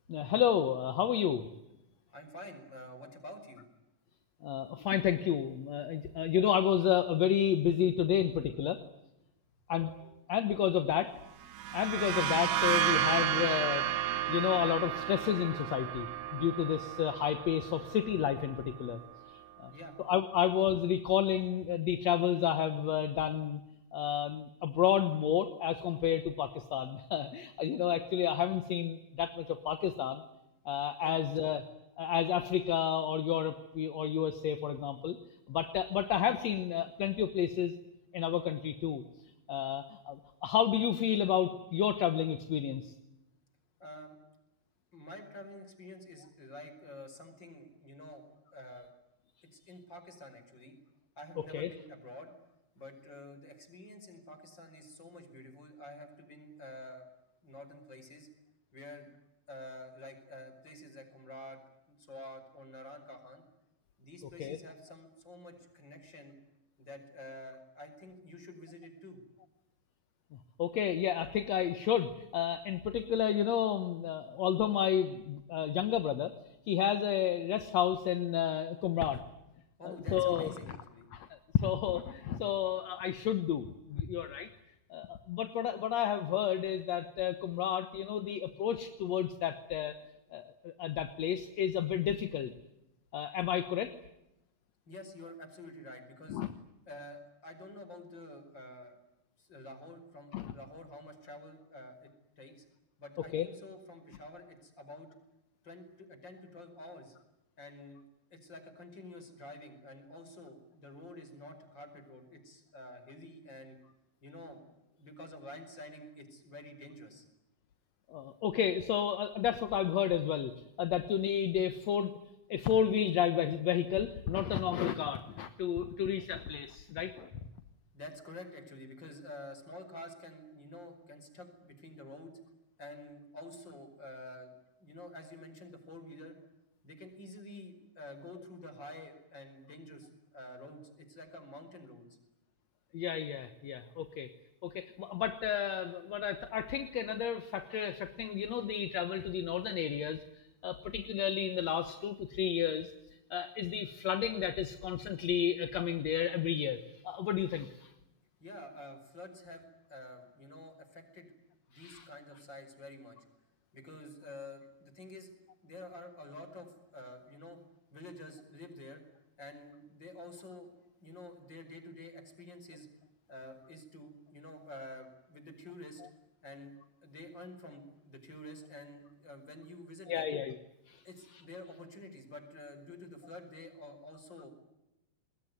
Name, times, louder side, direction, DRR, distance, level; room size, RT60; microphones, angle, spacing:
voice 1, 0.1-1.5 4.4-8.8 9.7-11.1 11.7-19.0 19.3-19.7 20.0-23.6 23.9-30.2 30.7-31.6 32.0-35.2 35.5-37.7 38.1-39.0 39.5-42.9 51.5-51.7 64.4-64.6 70.6-76.3 76.7-79.2 79.8-80.5 81.1-81.3 81.5-84.5 84.9-90.0 90.3-92.5 93.1-93.9 96.3-96.5 100.3-100.5 103.3-103.5 118.1-122.2 122.5-127.3 142.9-144.3 144.6-150.2 150.6-152.9 153.3-157.9 161.7-162.1 180.1-180.6 180.9-181.0, left 10 dB, 60° left, 10 dB, 2.1 m, -31 dB
voice 2, 2.1-3.6 19.7-20.0 31.0-31.2 43.8-44.2 44.9-48.2 48.5-48.9 49.5-50.7 51.2-52.3 52.8-57.1 57.4-58.3 58.7-59.1 59.5-61.6 61.9-63.4 64.0-66.3 66.8-69.2 79.8-81.1 94.9-96.4 96.9-99.0 99.4-102.1 102.4-102.6 103.0-105.1 105.6-107.2 107.6-108.0 108.3-113.8 114.2-114.6 114.9-117.2 127.9-132.3 132.8-134.5 134.8-136.4 136.8-142.1 158.4-161.3 161.7-163.2 163.7-165.3 165.6-167.6 167.9-169.0 169.4-170.7 171.0-172.9 173.3-176.0 176.4-176.8 177.0-180.3 181.0-184.5, left 1 dB, 30° left, 8 dB, 5.7 m, -49 dB
sound 1, 11.4-19.0, right 11 dB, 70° right, 2.6 m, -33 dB
28.5 x 21.0 x 9.6 m, 0.92 s
omnidirectional pair, 4.0 m